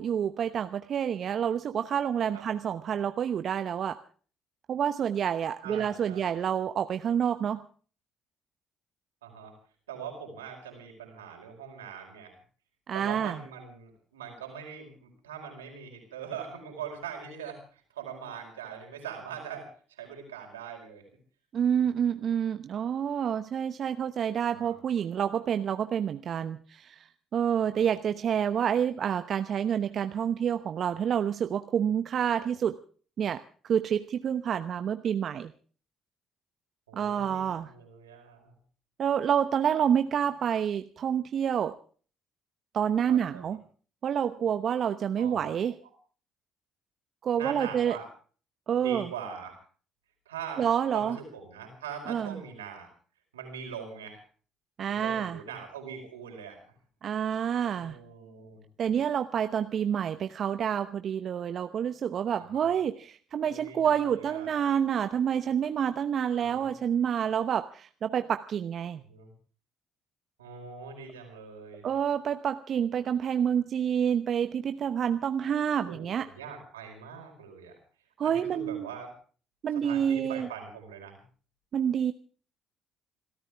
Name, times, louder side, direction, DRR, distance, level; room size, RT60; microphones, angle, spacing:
voice 1, 0.0-4.0 4.7-7.6 12.9-13.4 21.5-32.8 33.2-35.5 36.9-37.7 39.0-41.7 42.7-43.6 44.0-45.7 47.2-48.0 48.7-49.1 50.6-51.2 52.1-52.3 54.8-55.4 57.0-58.0 58.8-69.0 71.8-76.3 78.2-78.9 79.6-80.5 81.7-82.1, right 8 dB, 55° right, 9 dB, 0.9 m, -28 dB
voice 2, 5.6-6.4 9.2-9.5 9.9-12.3 12.9-21.0 21.8-22.2 24.6-24.8 27.6-27.9 32.4-32.5 36.9-38.6 43.1-43.5 45.2-45.5 47.4-48.1 48.8-49.6 50.2-52.9 53.3-54.2 54.8-56.7 57.7-58.7 62.4-62.7 63.4-64.5 66.3-66.7 69.0-69.3 70.4-71.9 75.8-77.8 78.2-79.1 79.8-81.2, right 7 dB, 90° right, 3 dB, 4.8 m, -42 dB
27.0 x 13.5 x 3.5 m, 0.42 s
hypercardioid pair, 50°, 0 cm